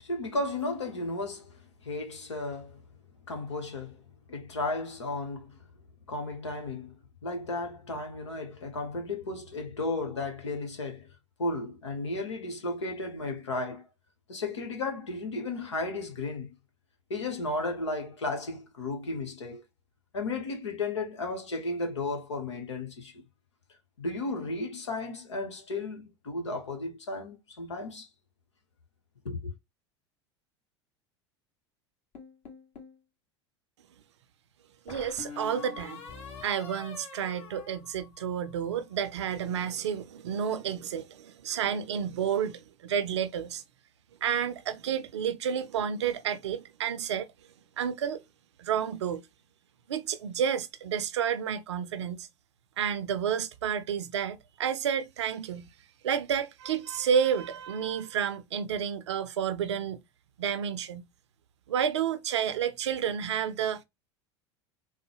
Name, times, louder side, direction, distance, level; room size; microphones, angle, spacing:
voice 1, 0.0-2.8 3.3-4.0 4.3-5.6 6.1-6.9 7.2-11.1 11.4-13.9 14.3-16.5 17.1-19.6 20.1-23.2 24.0-28.1 29.2-29.5, left 2 dB, 80° left, 1.0 m, -34 dB
sound 1, 32.1-33.0 34.9-38.5, left 6 dB, 45° left, 1.5 m, -45 dB
voice 2, 34.9-36.0 36.4-43.6 44.2-47.3 47.8-48.2 48.6-49.2 49.9-52.3 52.8-55.7 56.0-60.0 60.4-61.0 61.7-63.8, right 8 dB, 70° right, 0.5 m, -30 dB
3.9 x 2.1 x 2.9 m
figure-of-eight pair, 80°, 15 cm